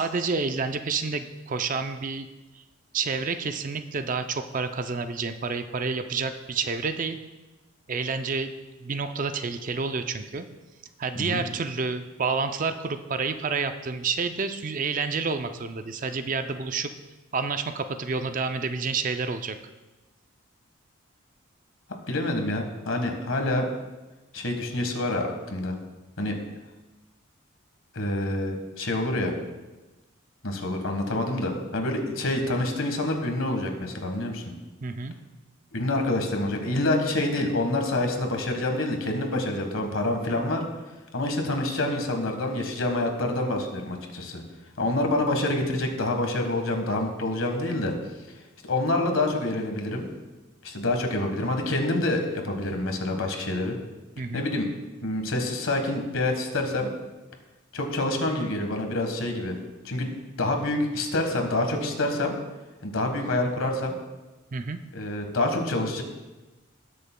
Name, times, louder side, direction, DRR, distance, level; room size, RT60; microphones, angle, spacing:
voice 1, 0.0-2.3 2.9-7.2 7.9-8.5 8.8-10.5 11.0-16.9 17.3-19.6 34.8-35.1 54.2-54.5 64.5-64.8, right 4 dB, 40° right, 9 dB, 0.4 m, -29 dB
voice 2, 22.1-23.6 24.3-25.7 26.2-26.3 27.9-29.3 30.4-34.5 35.7-40.6 41.1-44.4 44.8-47.9 48.6-50.1 50.6-53.7 54.3-54.7 55.0-56.9 57.7-59.6 59.8-60.1 60.4-62.3 62.8-63.9 64.9-66.0, left 2 dB, 75° left, 4 dB, 1.4 m, -27 dB
19.5 x 6.6 x 2.2 m, 1.1 s
head